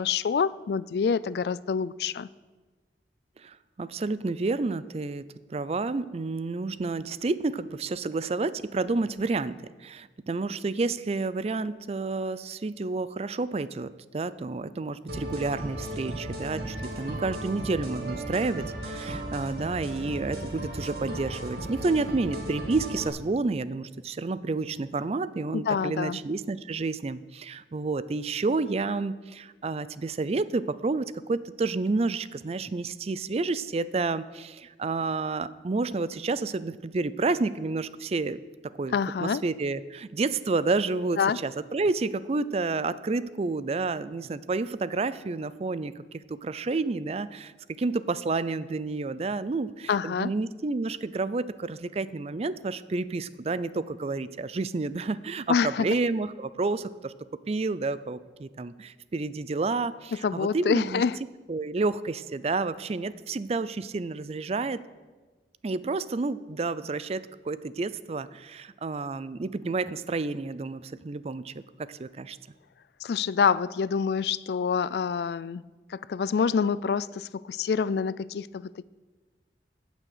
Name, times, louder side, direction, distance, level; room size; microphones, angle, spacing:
voice 1, 0.0-2.3 25.5-26.2 38.9-39.4 41.2-41.4 49.9-50.3 55.5-55.9 60.2-61.2 73.0-75.6 75.9-78.8, left 6 dB, 65° left, 0.3 m, -26 dB
voice 2, 3.4-38.4 38.8-38.9 39.2-57.1 57.5-61.0 61.5-64.8 65.6-72.4, right 3 dB, 35° right, 0.4 m, -30 dB
sound 1, 15.1-23.1, right 1 dB, 60° right, 2.6 m, -36 dB
16.5 x 6.3 x 6.7 m
head